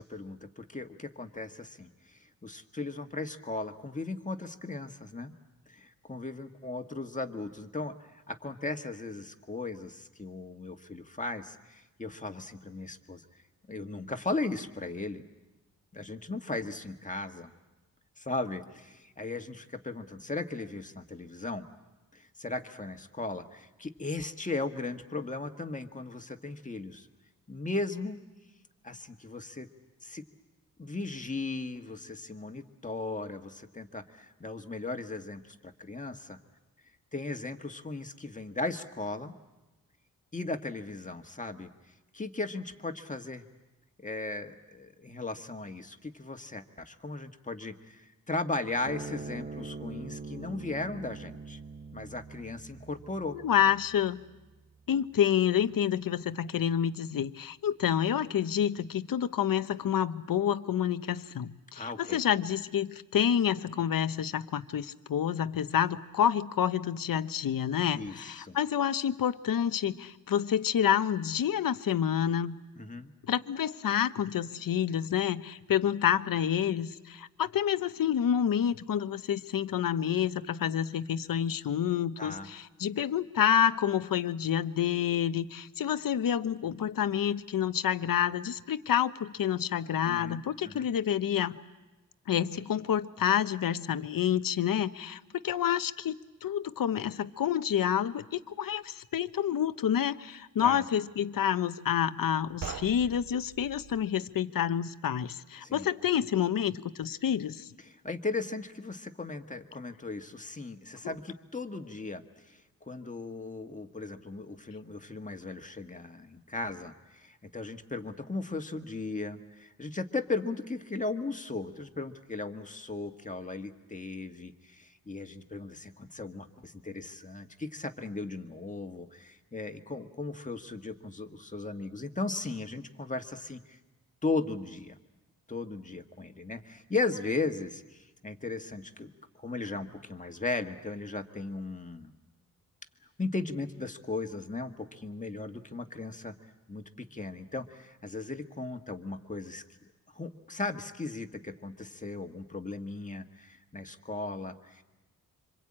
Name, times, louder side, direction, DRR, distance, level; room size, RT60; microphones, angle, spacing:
voice 1, 0.0-5.3 5.7-13.2 13.7-15.2 15.9-17.5 18.2-21.7 22.1-27.1 27.5-28.2 28.8-29.7 30.0-30.2 30.8-36.4 37.1-39.3 40.3-41.7 42.1-43.4 44.0-51.6 51.9-53.4 61.7-62.2 67.9-68.6 72.8-73.1 82.2-82.5 90.0-90.9 100.6-100.8 105.6-105.9 107.8-133.8 134.2-134.9 135.5-142.1 143.2-146.3 146.7-149.6 150.1-154.8, left 3 dB, 20° left, 6 dB, 1.6 m, -37 dB
sound 1, 48.9-55.5, right 4 dB, 25° right, 0.9 m, -44 dB
voice 2, 53.3-54.2 54.9-72.5 73.3-91.6 92.3-107.7 111.0-111.1, left 9 dB, 70° left, 12 dB, 1.0 m, -28 dB
sound 2, 102.5-104.1, right 7 dB, 75° right, 1.0 m, -42 dB
27.0 x 25.5 x 8.7 m, 1.0 s
cardioid pair, 90°, 35 cm